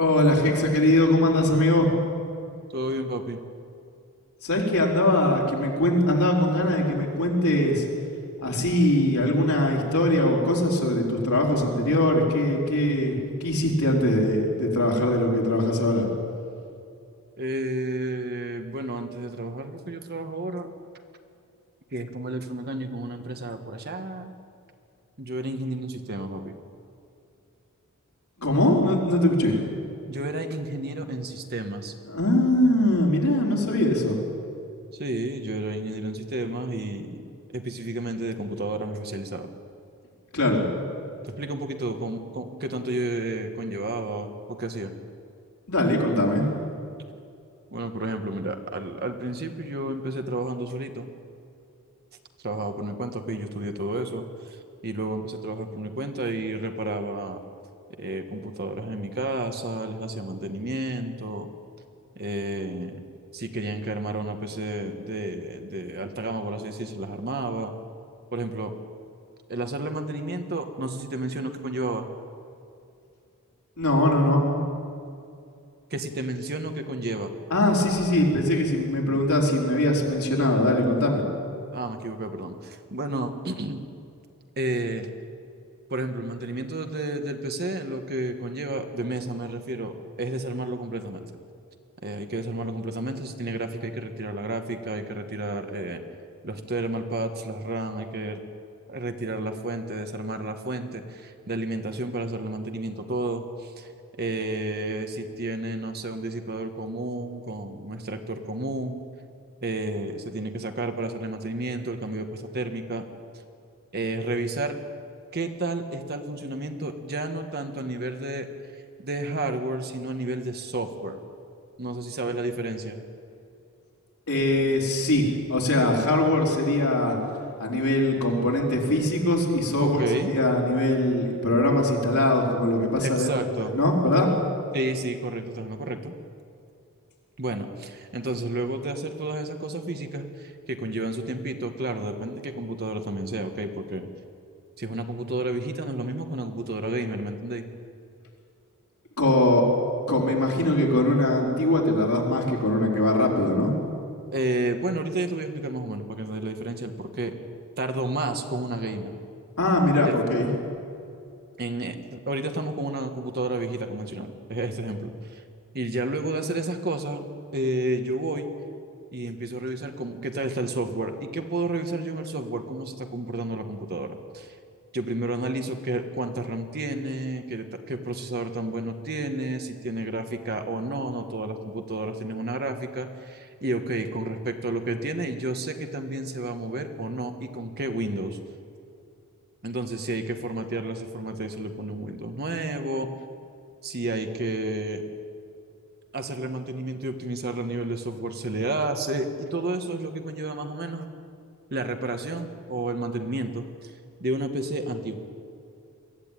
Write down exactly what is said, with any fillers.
Hola, Hexa querido, ¿cómo andas, amigo? Todo bien, papi. ¿Sabés que andaba, que me cuen- andaba con ganas de que me cuentes así alguna historia o cosas sobre tus trabajos anteriores? ¿Qué, qué, qué hiciste antes de, de trabajar de lo que trabajas ahora? Eh, bueno, antes de trabajar, lo que yo trabajo ahora, que es como electromecánico en una empresa por allá, yo era ingeniero en sistemas, papi. ¿Cómo? No, no te escuché. Yo era ingeniero en sistemas. Ah, mirá, no sabía eso. Sí, yo era ingeniero en sistemas y específicamente de computadoras me especializaba. Claro. Te explico un poquito cómo- cómo- qué tanto yo eh, conllevaba o qué hacía. Dale, contame. Bueno, por ejemplo, mira, al, al principio yo empecé trabajando solito. Trabajaba por mi cuenta, pues yo estudié todo eso y luego empecé a trabajar por mi cuenta y reparaba eh, computadoras en mi casa, les hacía mantenimiento, eh, si querían que armara una P C de, de alta gama, por así decirlo, se las armaba. Por ejemplo, el hacerle mantenimiento, no sé si te menciono qué conllevaba. No, no, no. Que si te menciono qué conlleva. Ah, sí, sí, sí, pensé que si me preguntabas si me habías mencionado. Dale, contame. Ah, me equivoqué, perdón. Bueno, eh, por ejemplo, el mantenimiento de- del P C, lo que conlleva, de mesa me refiero, es desarmarlo completamente. Eh, hay que desarmarlo completamente. Si tiene gráfica, hay que retirar la gráfica, hay que retirar eh, los thermal pads, las RAM, hay que retirar la fuente, desarmar la fuente de alimentación para hacerle mantenimiento a todo. Eh, si tiene, no sé, un disipador común con un extractor común, eh, se tiene que sacar para hacerle mantenimiento, el cambio de puesta térmica, eh, revisar qué tal está el funcionamiento, ya no tanto a nivel de, de hardware, sino a nivel de software. No sé si sabes la diferencia. Eh, sí, o sea, hardware sería a nivel componentes físicos y Ok, software sería a nivel programas instalados, como lo que pasa, de- exacto. ¿no? ¿Verdad? Sí, sí, correcto, estás en lo correcto. Bueno, entonces luego de hacer todas esas cosas físicas que conllevan su tiempito, claro, depende de qué computadora también sea, ¿ok? Porque si es una computadora viejita, no es lo mismo que una computadora gamer, ¿me entendéis? Co- co- me imagino que con una antigua te tardás más que con una que va rápido, ¿no? Eh, bueno, ahorita ya te voy a explicar más o menos para que te dé la diferencia, el por qué tardo más con una gamer. Ah, mira, El, ok. en, eh, ahorita estamos con una computadora viejita convencional, es este ejemplo. Y ya luego de hacer esas cosas, eh, yo voy y empiezo a revisar cómo, qué tal está el software y qué puedo revisar yo en el software, cómo se está comportando la computadora. Yo primero analizo qué, cuánta RAM tiene, qué, ta- qué procesador tan bueno tiene, si tiene gráfica o no, no todas las computadoras tienen una gráfica. Y ok, con respecto a lo que tiene, yo sé que también se va a mover o no y con qué Windows. Entonces, si hay que formatearla, se formatea y se le pone un Windows nuevo. Si hay que hacerle mantenimiento y optimizarla a nivel de software, se le hace. Y todo eso es lo que conlleva más o menos la reparación o el mantenimiento de una P C antigua.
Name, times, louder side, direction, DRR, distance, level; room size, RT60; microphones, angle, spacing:
voice 1, 0.0-2.0 4.4-7.9 8.4-16.1 28.4-29.6 32.1-34.2 40.3-40.7 45.7-46.4 73.8-74.4 77.5-81.2 124.3-127.2 127.6-134.3 149.2-149.6 150.1-153.7 159.6-160.5, left 1 dB, 75° left, -1 dB, 4.2 m, -22 dB
voice 2, 2.7-3.4 17.4-20.7 21.9-24.3 25.2-26.6 30.1-31.9 34.9-37.2 37.5-39.5 41.2-44.9 47.7-51.1 52.4-54.2 54.5-57.4 58.0-61.5 62.1-63.0 63.3-67.7 68.3-68.7 69.5-72.1 75.9-77.3 81.7-83.8 84.6-85.1 85.9-91.3 92.0-96.0 96.4-98.4 98.9-103.9 104.2-109.0 109.6-113.0 113.9-114.8 115.3-118.5 119.0-121.2 121.8-123.0 129.8-130.3 133.0-133.7 134.7-136.1 137.4-144.1 144.8-147.7 154.3-157.3 157.8-159.1 160.0-160.1 161.6-165.4 165.7-167.3 167.5-168.5 169.1-174.5 174.9-188.4 189.6-193.1 193.8-195.0 196.1-201.1 201.7-203.9 204.2-205.2, right 2 dB, 45° right, 7 dB, 1.5 m, -31 dB
22.5 x 15.0 x 9.0 m, 2.5 s
head